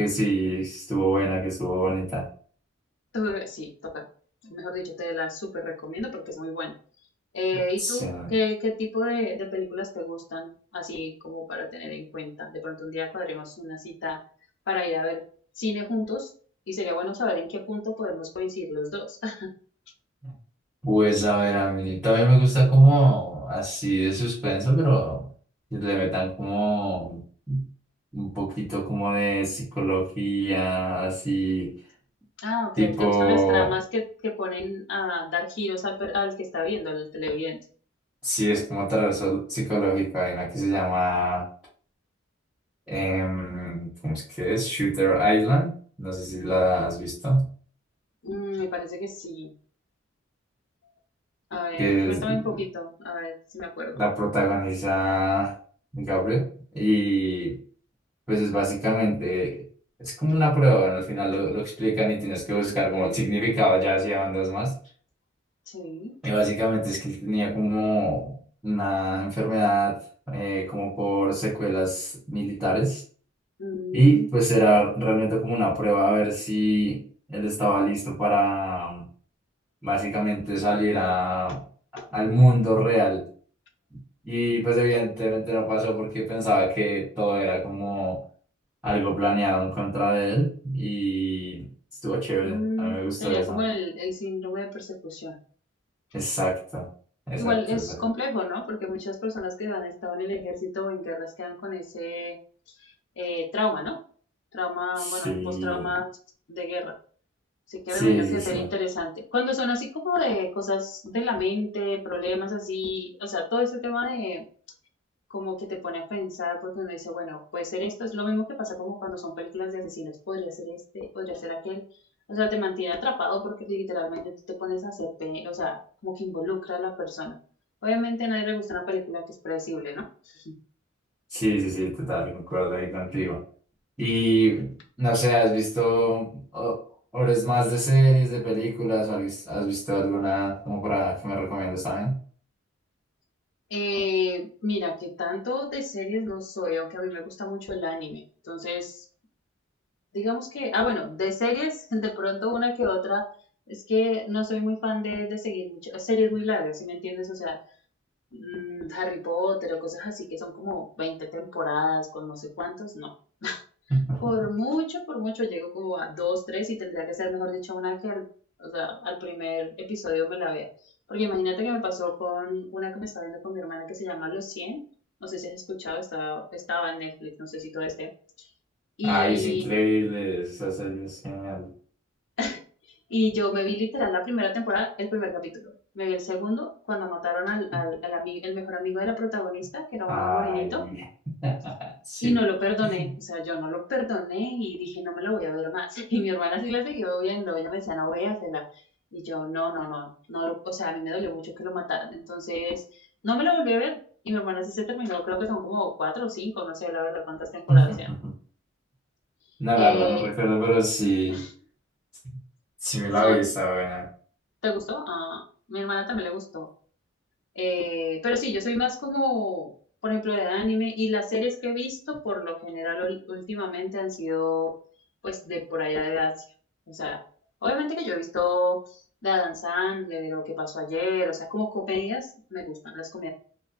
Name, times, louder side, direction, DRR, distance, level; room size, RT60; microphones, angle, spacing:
voice 1, 0.0-2.3 7.8-8.3 20.2-20.3 20.8-25.3 25.7-27.6 28.1-31.7 32.8-33.7 38.2-41.4 42.9-47.5 51.8-52.6 54.0-55.5 55.9-56.5 56.7-57.6 58.3-59.6 60.0-64.8 66.2-69.9 70.3-73.0 73.9-77.0 77.3-79.1 79.8-81.6 82.1-83.2 83.9-84.0 84.2-88.2 88.8-91.7 92.0-93.6 96.1-96.9 97.3-97.8 105.0-105.9 107.9-108.7 131.3-133.4 134.0-136.8 137.1-142.2 163.9-164.2 179.0-181.7 190.1-191.0 191.4-192.3 192.8-193.1 207.7-208.3 209.6-211.4 212.3-212.4 212.8-214.1, right 1 dB, 5° right, -9 dB, 0.8 m, -24 dB
voice 2, 3.1-4.0 4.5-6.7 7.3-14.2 14.7-15.2 15.6-16.3 16.7-19.5 32.4-37.6 48.2-49.5 51.5-54.0 61.3-61.4 65.7-66.1 73.6-74.3 92.4-95.4 97.4-102.4 102.8-104.0 104.5-106.1 106.5-106.9 107.7-114.5 115.3-121.8 122.3-127.4 127.8-130.1 130.3-130.5 143.7-149.0 150.1-153.3 153.7-157.6 158.3-163.1 163.4-163.6 164.2-168.2 168.6-170.7 171.1-174.8 175.2-178.1 179.0-179.7 182.4-182.6 183.1-190.8 192.2-198.6 199.1-204.0 204.2-208.0 209.8-210.3 211.3-211.5 213.2-213.5 214.6-215.4 215.7-216.7 217.6-219.7 220.0-224.7 225.2-226.4 226.9-227.2 227.6-233.3, left 3 dB, 65° left, 3 dB, 0.6 m, -29 dB
2.6 x 2.4 x 2.4 m, 0.43 s
head